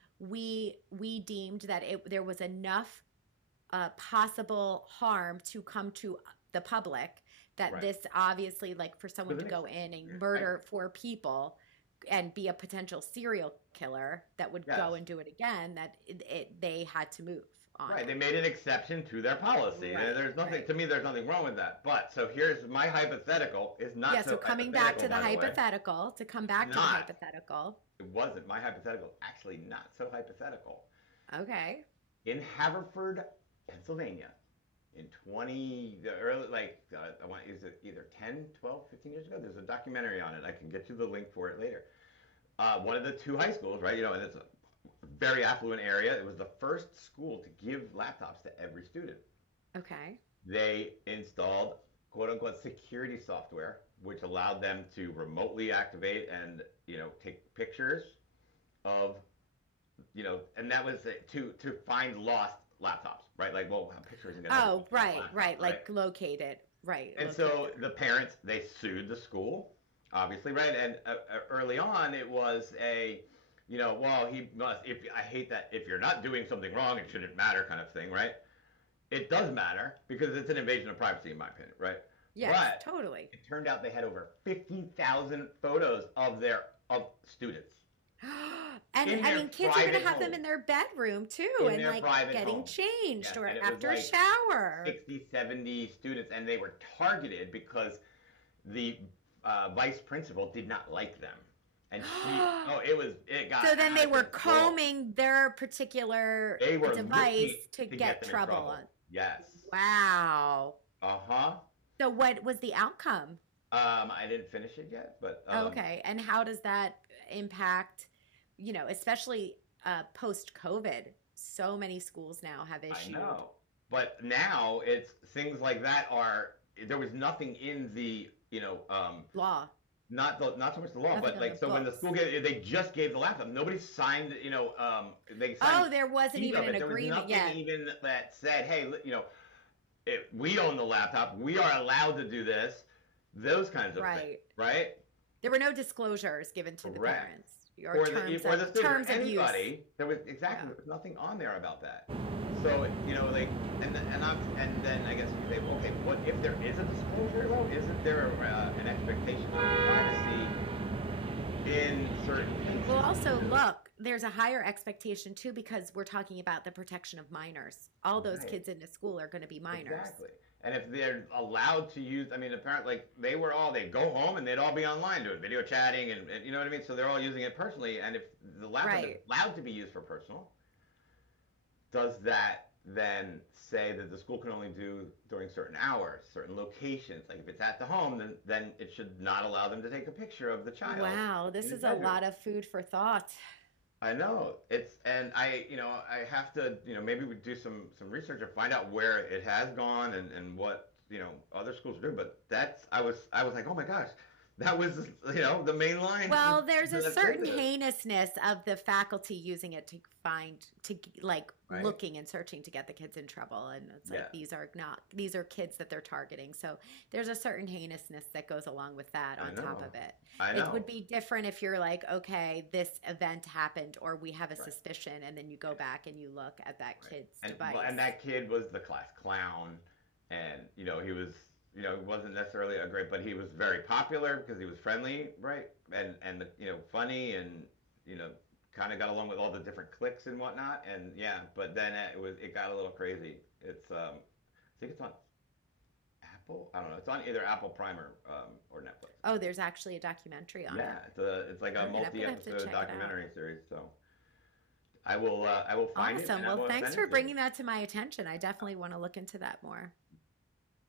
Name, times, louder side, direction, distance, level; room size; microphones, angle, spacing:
voice 1, 0.2-3.0 3.7-6.2 6.5-11.5 12.0-17.4 17.8-17.9 19.8-20.1 20.4-20.6 24.1-27.8 31.3-31.8 49.7-50.2 64.5-66.6 66.8-67.3 82.4-82.5 82.9-83.3 88.2-92.0 92.3-94.9 102.0-102.7 103.6-106.6 107.0-108.8 109.7-110.7 112.0-113.4 115.5-117.9 118.6-119.6 119.8-121.1 121.5-123.3 129.3-129.7 131.1-131.8 135.6-137.6 144.0-144.4 145.4-147.3 147.8-149.5 150.5-150.6 162.9-167.7 168.0-170.0 178.8-179.2 190.8-193.6 206.3-211.5 211.7-227.9 249.2-250.9 251.8-252.4 252.7-253.1 256.0-259.9, right 7 dB, 85° right, 0.4 m, -33 dB
voice 2, 10.0-10.5 14.7-14.9 17.9-25.5 26.6-27.0 28.0-30.8 32.2-33.3 33.7-34.3 34.9-41.8 42.6-44.4 45.0-49.2 50.4-51.7 52.1-53.7 54.0-58.1 58.8-59.2 60.1-62.5 62.8-64.6 65.1-65.8 67.2-69.6 70.1-73.2 73.7-78.3 79.1-82.0 82.4-82.8 83.5-87.0 87.4-87.6 89.0-90.3 91.6-92.7 93.2-94.0 94.8-97.9 98.6-99.1 99.4-101.4 101.9-104.7 106.6-107.5 107.9-108.8 109.1-109.4 111.0-111.6 113.7-115.8 122.9-123.5 123.9-125.0 125.3-126.5 126.8-129.3 130.1-135.8 136.4-139.6 140.1-142.8 143.3-144.2 144.6-144.9 146.8-147.3 147.9-152.0 152.6-153.5 153.8-160.6 161.6-162.8 163.4-163.6 168.3-168.5 169.7-170.3 170.6-180.5 181.9-191.2 191.6-192.1 194.0-200.8 201.1-204.3 204.6-206.5 206.9-207.6 211.7-211.9 214.0-214.3 219.4-219.9 220.4-220.8 224.6-224.7 227.0-227.1 227.4-229.8 230.3-231.4 231.7-237.7 238.1-238.3 238.7-244.2 244.8-245.1 246.2-248.9 250.7-253.9 255.0-257.2, left 3 dB, 85° left, 1.3 m, -34 dB
sound 1, 152.1-163.6, right 3 dB, 30° right, 0.4 m, -35 dB
8.5 x 4.0 x 5.5 m
head